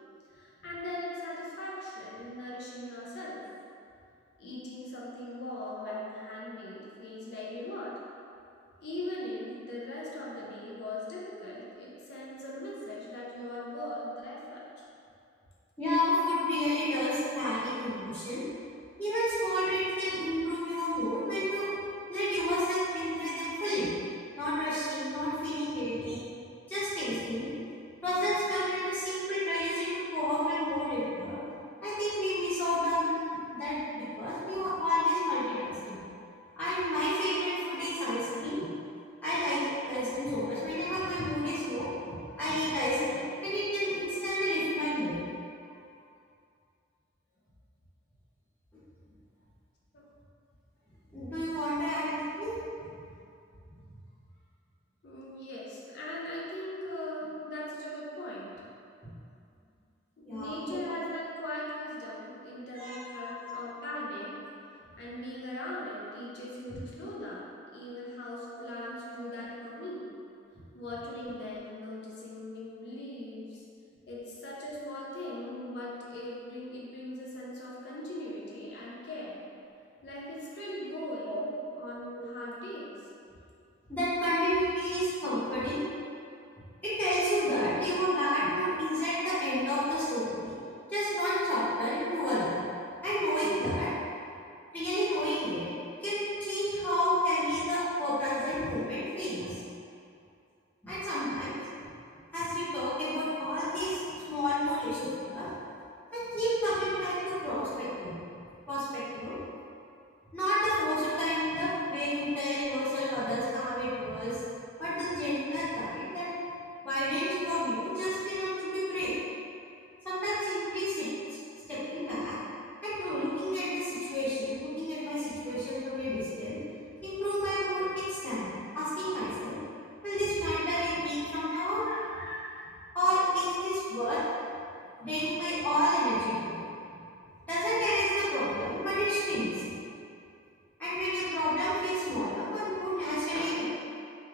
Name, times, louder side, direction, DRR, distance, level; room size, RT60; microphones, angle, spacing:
voice 1, 0.3-3.5 4.4-8.0 8.8-14.8 49.9-50.0 52.8-52.9 55.0-58.7 60.3-64.4 65.0-67.4 67.7-70.1 70.7-73.6 74.1-79.4 80.0-83.1, left 1 dB, 60° left, -6 dB, 0.5 m, -40 dB
voice 2, 15.8-18.4 19.0-21.7 22.1-23.9 24.4-26.2 26.7-27.5 28.0-31.4 31.8-36.0 36.6-38.7 39.2-45.1 51.1-52.9 60.2-60.8 62.7-63.3 68.5-68.6 69.0-69.1 81.3-81.4 82.1-82.2 83.9-85.8 86.6-90.5 90.9-92.6 93.0-93.9 94.7-95.7 96.0-99.6 100.8-101.6 102.3-104.0 104.3-105.5 106.1-108.1 108.7-109.4 110.3-114.4 114.8-116.3 116.8-119.1 120.0-121.1 121.7-122.4 122.8-126.6 127.0-128.5 128.7-129.6 130.0-132.5 132.9-134.2 135.0-136.6 136.9-137.0 137.4-139.7 140.8-143.7, equal, 10° left, -13 dB, 1.0 m, -31 dB
3.1 x 2.7 x 2.4 m, 2.5 s
head